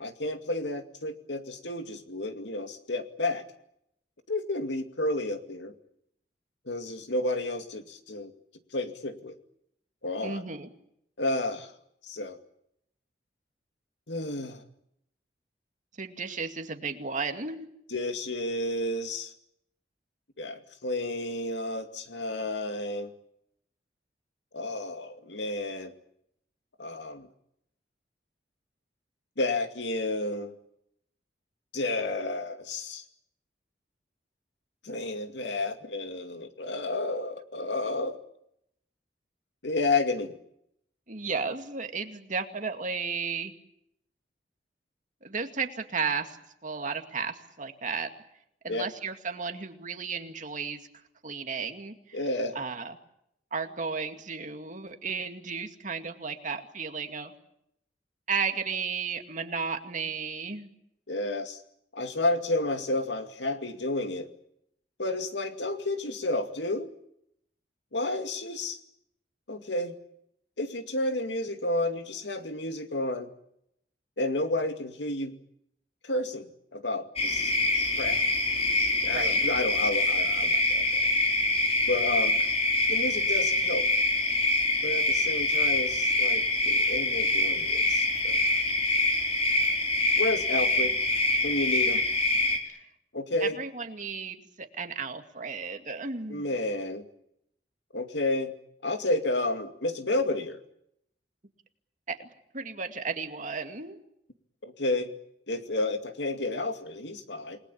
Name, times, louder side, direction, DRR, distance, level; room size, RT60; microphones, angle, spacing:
voice 1, 0.0-3.4 4.3-5.7 6.7-8.3 8.7-9.4 10.0-10.4 11.2-11.7 12.0-12.4 14.1-14.6 17.9-19.3 20.4-23.1 24.5-25.9 26.8-27.3 29.4-30.6 31.7-33.0 34.8-38.2 39.6-40.4 48.7-48.8 52.1-52.6 61.1-61.6 61.9-64.3 65.0-66.9 67.9-68.8 69.5-70.0 70.6-73.3 74.2-75.3 76.0-76.5 76.7-77.5 78.0-78.2 79.0-81.1 81.9-82.4 82.9-83.9 84.8-88.4 90.2-90.9 91.4-92.0 93.1-93.6 96.3-97.0 97.9-98.5 98.8-100.6 104.6-105.1 105.5-107.6, left 2 dB, 90° left, 7 dB, 2.4 m, -31 dB
voice 2, 10.2-10.7 16.0-17.7 41.1-43.5 45.2-46.4 46.6-48.1 48.6-50.8 51.2-52.2 52.5-53.0 53.5-57.3 58.3-60.7 79.1-79.4 92.6-92.9 93.4-96.4 102.1-102.3 102.5-104.0, right 5 dB, 45° right, 6 dB, 2.3 m, -34 dB
sound 1, 77.2-92.6, left 2 dB, 35° left, 3.9 m, -25 dB
28.5 x 20.0 x 8.6 m, 0.77 s
head